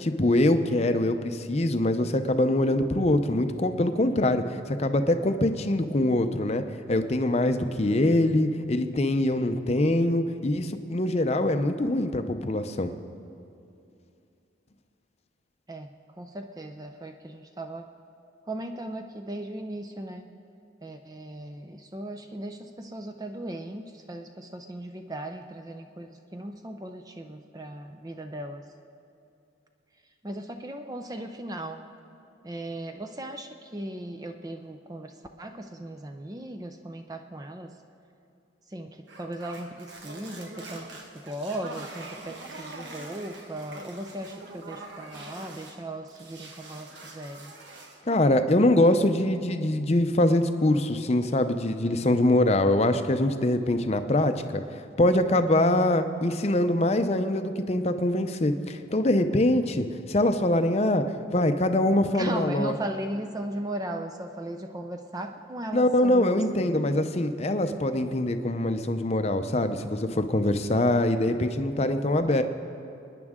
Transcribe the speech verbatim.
Tipo, eu quero, eu preciso, mas você acaba não olhando para o outro, muito co- pelo contrário, você acaba até competindo com o outro, né? É, Eu tenho mais do que ele, ele tem e eu não tenho, e isso, no geral, é muito ruim para a população. É, com certeza. Foi o que a gente estava comentando aqui desde o início, né? É, isso eu acho que deixa as pessoas até doentes, faz as pessoas se endividarem, trazerem coisas que não são positivas para a vida delas. Mas eu só queria um conselho final. É, você acha que eu devo conversar com essas minhas amigas, comentar com elas, sim, que talvez elas não precisem ter tanto psicólogo, tanto déficit de roupa, ou você acha que eu deixo pra lá, deixa elas seguirem como elas quiserem? Cara, eu não gosto de, de, de, de fazer discurso, sim, sabe, de, de lição de moral. Eu acho que a gente, de repente, na prática, pode acabar ensinando mais ainda do que tentar convencer. Então, de repente, se elas falarem, ah, vai, cada uma Calma, eu não fala. falei lição de moral, eu só falei de conversar com Não, elas não, sobre não, eu você. entendo, mas assim, elas podem entender como uma lição de moral, sabe? Se você for conversar e de repente não estarem tão abertas.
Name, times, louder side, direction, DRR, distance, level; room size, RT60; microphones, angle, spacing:
voice 1, 0.0-6.6 6.9-12.9 48.1-54.6 55.0-61.0 61.3-62.8 65.7-72.4, left 1 dB, 35° left, 8 dB, 0.6 m, -24 dB
voice 2, 16.2-17.9 18.5-20.3 20.8-28.6 30.2-31.8 32.4-37.7 38.7-40.9 41.2-47.5 62.1-66.7, right 1 dB, 20° right, 5 dB, 0.5 m, -37 dB
sound 1, 39.1-45.8 46.1-48.0, right 2 dB, 65° right, 1.4 m, -44 dB
27.5 x 10.0 x 3.7 m, 2.6 s
head